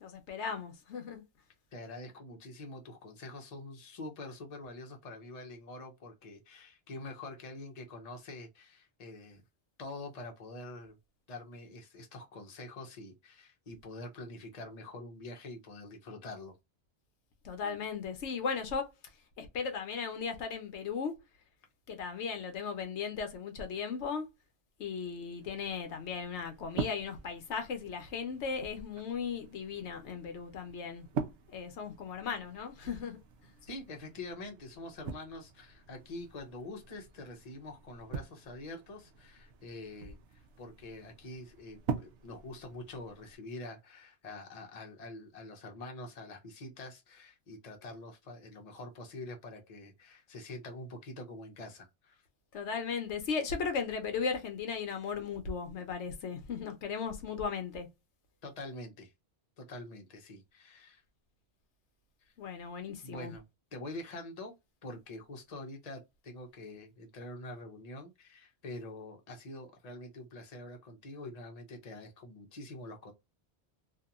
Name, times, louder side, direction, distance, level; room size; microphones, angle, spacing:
voice 1, 0.0-1.2 17.4-18.9 19.4-21.1 21.9-24.3 24.8-31.1 31.5-33.2 52.5-57.9 62.4-63.3, left 5 dB, 85° left, 1.1 m, -36 dB
voice 2, 1.7-9.4 9.8-11.0 11.3-16.6 33.6-52.2 58.4-59.1 59.6-61.0 62.2-62.3 63.0-63.4 63.7-64.5 64.8-73.1, left 2 dB, 40° left, 0.8 m, -46 dB
sound 1, 25.4-43.4, right 5 dB, 70° right, 0.8 m, -44 dB
2.8 x 2.5 x 2.3 m
omnidirectional pair, 1.1 m